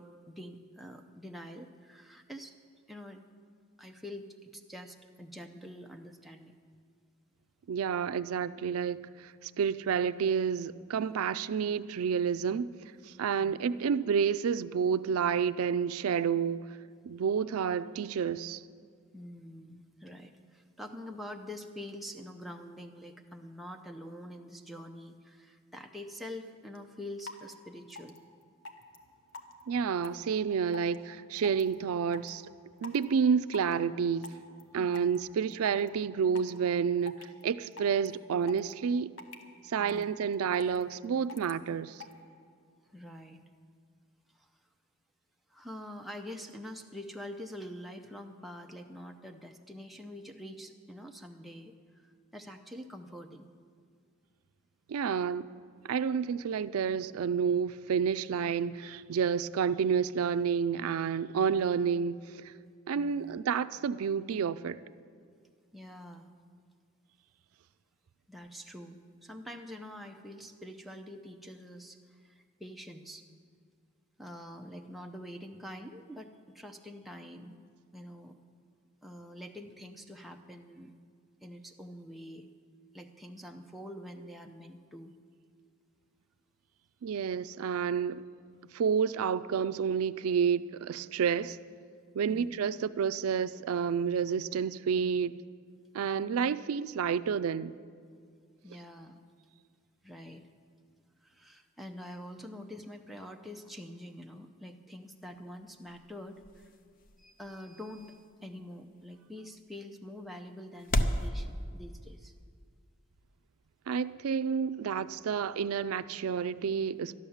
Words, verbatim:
de- uh, denial. It's, you know, I feel it's just a gentle understanding. Yeah, exactly. Like spirituality is compassionate realism and it embraces both light and shadow. Both are teachers. Hmm, right. Talking about this feels, you know, grounding, like I'm not alone in this journey. That itself, you know, feels uh, spiritual. Yeah, same here. Like sharing thoughts deepens clarity, and spirituality grows when expressed honestly. Silence and dialogues both matters. Right. Uh, I guess, you know, spirituality is a lifelong path, like not a destination which reach, you know, someday. That's actually comforting. Yeah, I don't think so. Like, there's a no finish line, just continuous learning and unlearning, and that's the beauty of it. Yeah, that's true. Sometimes, you know, I feel spirituality teaches us patience, uh, like not the waiting kind, but trusting time, you know, uh, letting things to happen in its own way, like things unfold when they are meant to. Yes, and forced outcomes only create uh, stress. When we trust the process, um, resistance fades, and life feels lighter then. Yeah, right. And I've also noticed my priorities changing, you know, like things that once mattered uh, don't anymore. Like peace feels more valuable than validation these days. I think that's the inner maturity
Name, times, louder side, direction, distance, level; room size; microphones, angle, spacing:
voice 1, 0.0-2.6 2.9-3.2 3.8-6.5 13.4-13.5 19.1-28.2 34.8-35.1 39.8-40.0 42.9-43.4 44.3-44.5 45.5-53.5 62.9-63.4 65.7-66.3 68.3-73.2 74.2-77.6 77.9-78.3 79.0-80.9 81.4-82.5 82.9-85.2 92.3-92.5 98.6-99.2 100.0-100.5 101.2-106.7 107.2-112.3, left 1 dB, ahead, 0.6 m, -46 dB
voice 2, 7.7-12.7 13.0-16.7 17.0-18.6 29.7-32.4 32.8-34.3 34.7-37.2 37.4-39.1 39.7-42.0 54.9-55.5 55.9-62.2 62.4-62.5 62.9-64.8 87.0-88.2 88.7-91.6 92.1-95.4 95.9-97.7 113.9-117.2, right 6 dB, 90° right, 0.4 m, -30 dB
sound 1, 26.8-26.9 27.3-27.4 27.9-28.2 28.7-29.0 29.3-29.6 30.0-30.2 30.7-31.0 31.4-31.7 32.1-32.3 32.8-33.0 33.5-33.7 34.2-34.6 34.9-35.2 35.5-35.9 36.4-36.6 37.1-37.4 37.7-38.1 38.4-38.7 39.2-39.4 39.9-40.0 40.3-40.8 41.3-41.5 42.0-42.1, left 3 dB, 65° left, 1.1 m, -44 dB
sound 2, 105.0-111.3, left 1 dB, 40° left, 0.5 m, -37 dB
13.0 x 10.5 x 7.1 m
head